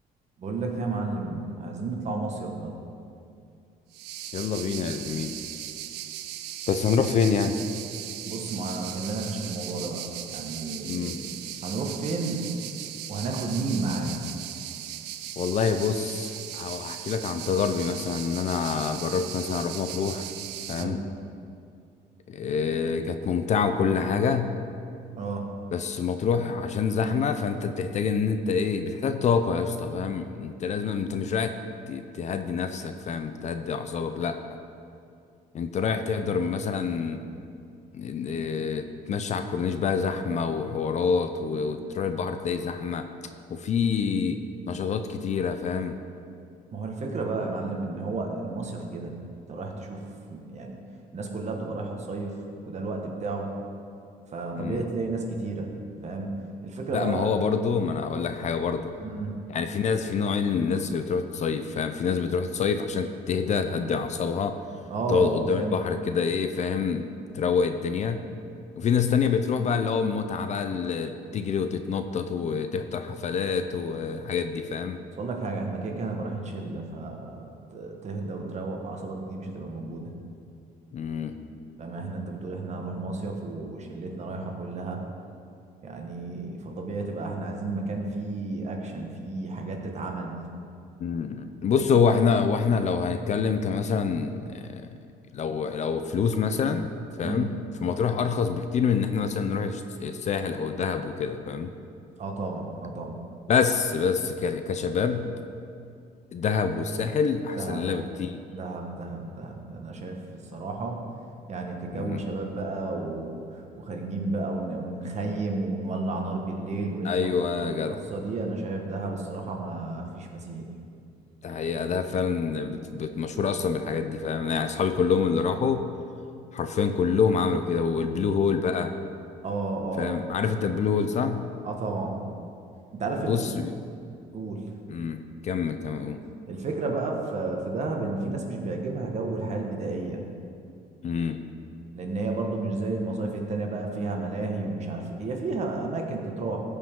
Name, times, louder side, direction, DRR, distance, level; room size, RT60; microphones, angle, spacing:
voice 1, 0.4-2.7 8.2-11.3 11.6-12.5 13.1-14.2 20.7-21.0 25.1-25.5 46.7-49.2 49.5-50.0 50.3-50.8 51.1-52.3 52.6-53.5 54.3-55.7 56.0-56.3 56.6-57.3 59.0-59.3 64.9-65.8 75.2-77.4 77.7-80.1 81.8-85.0 85.8-90.4 97.2-97.5 102.2-103.2 107.5-107.9 108.5-110.2 110.5-111.0 111.5-113.5 113.8-117.1 117.6-120.7 129.4-130.2 131.6-132.3 132.9-133.6 134.3-134.6 136.5-140.2 141.9-146.6, right 3 dB, 40° right, 1 dB, 1.5 m, -32 dB
sound 1, 3.9-20.8, right 12 dB, 90° right, 0.5 m, -38 dB
voice 2, 4.3-5.4 6.7-7.6 10.8-11.2 15.4-20.3 20.7-21.0 22.3-24.5 25.7-31.5 31.9-34.4 35.5-37.2 37.9-43.1 43.5-44.4 44.7-46.0 54.5-54.9 56.9-58.9 59.5-64.5 65.1-67.0 67.3-68.2 68.8-75.0 80.9-81.4 91.0-94.9 95.3-96.9 97.2-97.5 97.8-101.7 103.5-105.3 106.3-108.4 111.9-112.2 117.0-118.0 121.4-125.8 126.5-128.9 130.0-131.4 133.2-133.7 134.9-136.2 141.0-141.4, left 6 dB, 45° left, 8 dB, 0.5 m, -26 dB
15.0 x 5.4 x 3.7 m, 2.4 s
cardioid pair, 110°, 17 cm